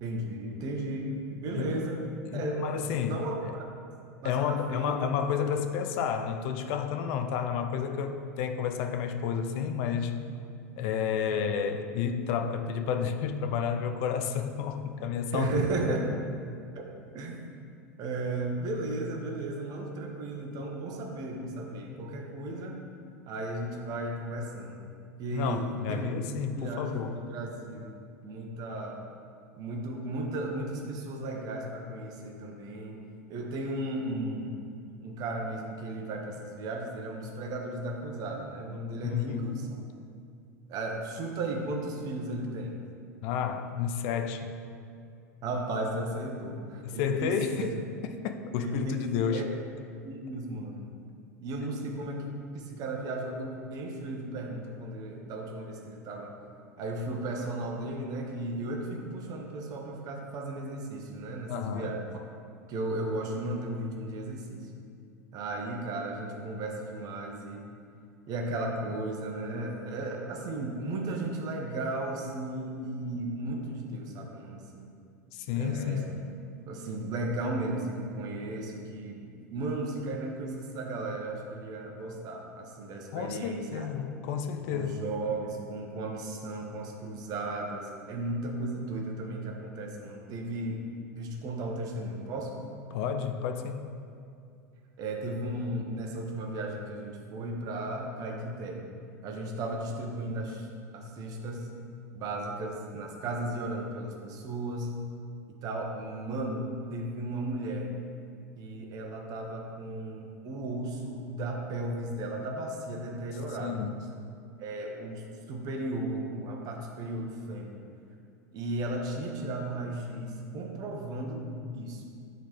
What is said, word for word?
Entendi, entendi. Beleza. É, mas assim, Não, é mas é uma, é uma, é uma coisa para se pensar. Não estou descartando, não, tá? É uma coisa que eu tenho que conversar com a minha esposa, assim, mas é, e tra- pedir para Deus trabalhar no meu coração, com a minha saúde. É, beleza, beleza. Não, tranquilo. Então, bom saber, bom saber. Qualquer coisa, aí a gente vai conversando. Não, E me tem avisa muita sim, por viagem aqui no favor. Brasil, muita, muito, muita, muitas pessoas legais para conhecer também. Eu tenho um, um, um cara mesmo que ele vai para essas viagens, ele é um dos pregadores da cruzada, né? O nome dele é Tim Uhum. Gus. Ah, chuta aí, quantos filhos ele tem? Ah, um sete. Rapaz, você acertou. Ele tem sete. Acertei? O Espírito de Deus. Sete filhos, mano. E eu não sei como é que esse cara viajou. Eu encho ele de pergunta quando ele, da última vez que ele tava. Aí eu fui o personal dele, né? Que eu é que fico puxando o pessoal para ficar fazendo exercício, né? Nessas Aham. viagens. Que eu, eu gosto de manter o ritmo de exercício. Aí, cara, a gente conversa demais e, e aquela coisa, né? É, assim, muita gente legal, assim, e muito de Deus, sabe, mano? Assim, Sim, sim. assim, legal mesmo, assim, que eu conheço, que, mano, se Kainan conhecesse essa galera, eu acho que ele ia gostar, assim, da Com experiência, certeza, com com os certeza. jovens, com, com a missão, com as cruzadas, é muita coisa doida também que acontece, mano. Teve, deixa eu te contar um testemunho, posso? Pode? Pode sim. É, teve um, nessa última viagem que a gente foi para Caetité, a gente estava distribuindo as, as cestas básicas nas casas e orando pelas pessoas e tal. Mano, teve uma mulher que ela tava com o osso da pelvis dela, da bacia deteriorado, Sim. é, o superior, a parte superior do fêmur. E ela tinha tirado um raio-x comprovando isso.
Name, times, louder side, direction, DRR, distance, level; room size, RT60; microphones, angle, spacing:
voice 1, 0.0-2.0 2.3-3.6 4.2-5.0 11.3-11.5 15.3-16.0 16.7-16.8 17.1-17.4 18.0-22.8 23.3-24.8 25.2-26.1 26.5-29.0 29.6-33.0 33.3-34.6 35.0-39.8 40.7-42.8 45.4-47.4 48.6-48.9 49.3-49.5 50.0-50.9 51.4-52.2 52.5-56.4 56.8-62.0 62.7-64.7 65.3-67.7 68.3-74.9 75.6-76.2 76.6-83.9 84.7-90.8 91.1-92.7 95.0-98.8 99.2-100.7 100.9-101.7 102.1-104.9 105.5-107.9 108.6-113.8 114.6-117.8 118.5-122.0, right 2 dB, 45° right, 1 dB, 1.0 m, -35 dB
voice 2, 2.3-3.3 4.2-10.2 10.8-15.5 25.3-27.2 39.0-39.6 43.2-44.5 46.8-47.7 48.2-49.5 61.5-61.9 75.3-76.1 83.1-85.0 92.9-93.8 113.6-113.9, left 7 dB, 55° left, 7 dB, 0.5 m, -31 dB
9.9 x 4.0 x 3.1 m, 2.4 s
hypercardioid pair, 90°, 9 cm